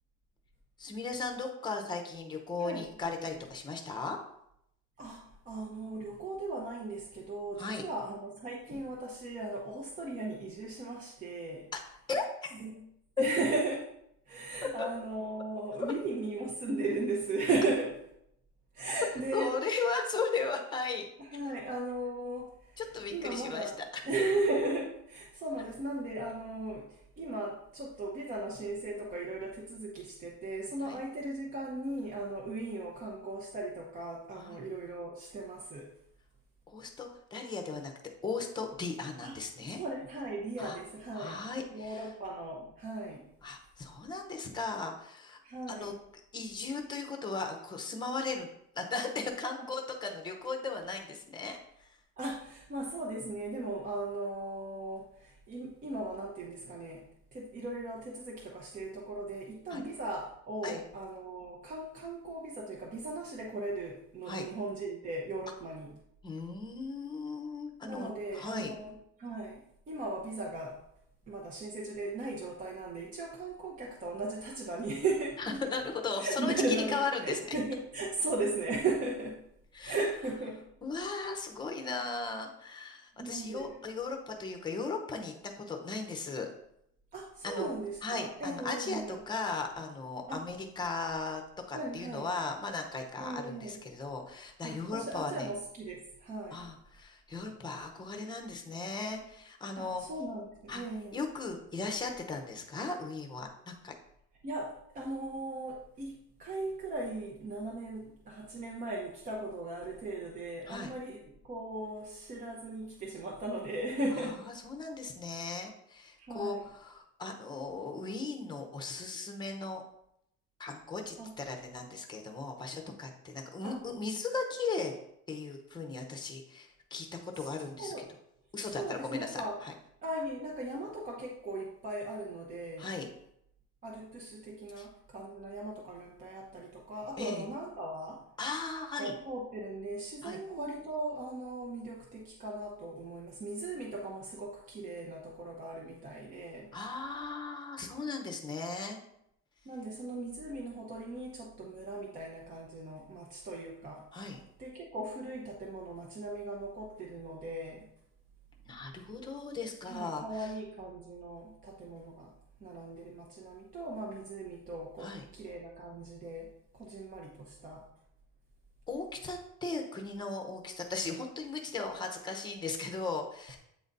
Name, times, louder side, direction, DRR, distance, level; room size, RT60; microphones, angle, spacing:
voice 1, 0.8-4.2 7.6-7.8 11.7-12.3 13.2-13.3 14.8-14.9 15.8-15.9 19.3-21.1 22.8-24.0 30.8-31.0 34.3-34.6 36.7-37.9 38.2-39.8 40.6-40.8 41.1-42.1 43.4-45.4 45.7-45.9 46.3-48.5 48.7-51.9 59.7-59.8 60.6-60.8 64.3-64.5 66.2-68.7 75.4-77.6 79.7-80.0 80.8-86.5 87.4-87.7 88.0-91.4 91.7-95.5 96.5-100.0 100.7-100.8 101.1-103.9 110.7-110.9 114.2-119.8 120.6-124.9 125.3-127.9 128.5-129.7 132.8-133.1 134.8-134.9 137.2-137.5 138.4-139.1 140.2-140.4 146.7-149.0 154.1-154.4 158.7-160.5 165.0-165.2 168.9-173.6, left 4 dB, 15° left, 3 dB, 0.8 m, -37 dB
voice 2, 5.0-11.7 12.6-12.8 13.2-13.9 14.3-17.9 18.7-19.5 21.2-22.8 23.1-23.8 24.0-35.9 39.2-39.4 39.8-41.4 41.7-43.3 45.4-45.9 49.6-49.7 52.2-57.0 57.3-65.9 67.8-70.8 71.3-75.6 76.2-79.4 79.8-80.6 83.2-83.8 87.1-89.2 90.3-90.4 91.7-92.3 93.2-93.8 94.6-96.7 99.8-101.2 104.4-114.4 116.2-116.7 121.2-121.3 123.6-123.8 127.4-127.5 127.8-128.1 128.6-129.6 130.0-132.9 133.8-138.2 139.0-146.7 149.7-154.1 154.3-157.9 159.9-162.3 162.6-167.8, right 2 dB, 30° right, -2 dB, 0.8 m, -37 dB
8.4 x 4.0 x 4.0 m, 0.77 s
cardioid pair, 160°, 29 cm